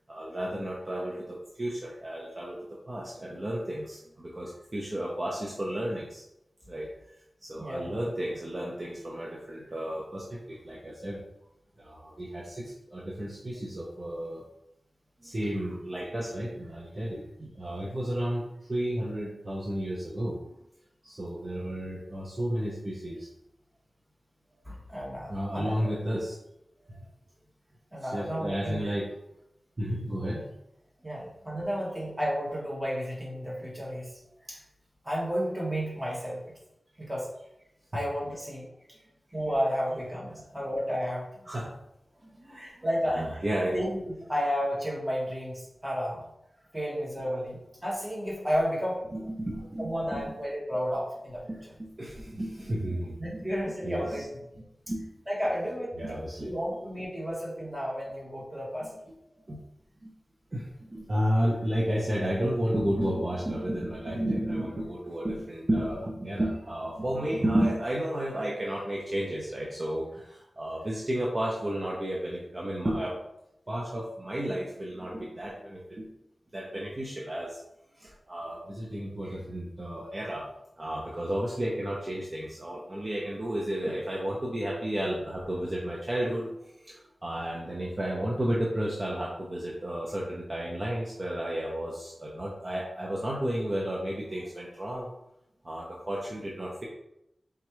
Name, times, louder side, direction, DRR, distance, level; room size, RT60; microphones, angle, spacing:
voice 1, 0.1-2.6 2.9-6.2 6.7-6.9 7.4-11.2 11.8-14.4 15.2-17.3 17.6-18.4 18.7-20.4 21.0-23.3 25.3-26.4 26.9-27.1 28.0-29.1 29.8-30.5 33.4-33.6 34.4-34.5 41.5-41.7 42.2-43.8 49.1-50.4 51.5-53.5 53.8-54.2 54.6-55.2 56.0-56.5 59.5-59.6 60.0-60.1 60.5-73.1 73.7-76.1 76.5-77.6 78.0-80.5 80.8-86.5 86.8-95.1 95.6-96.8, equal, 35° right, -4 dB, 0.7 m, -32 dB
voice 2, 7.6-8.0 17.4-17.5 24.6-25.9 27.9-28.9 31.0-34.1 34.5-34.6 35.0-36.5 37.0-37.3 37.9-38.7 39.3-41.3 42.6-43.4 43.7-46.2 46.7-49.0 49.8-51.4 53.2-54.2 55.3-58.9, equal, 15° right, -5 dB, 1.5 m, -32 dB
4.4 x 3.6 x 3.1 m, 0.82 s
wide cardioid pair, 95°, 0 cm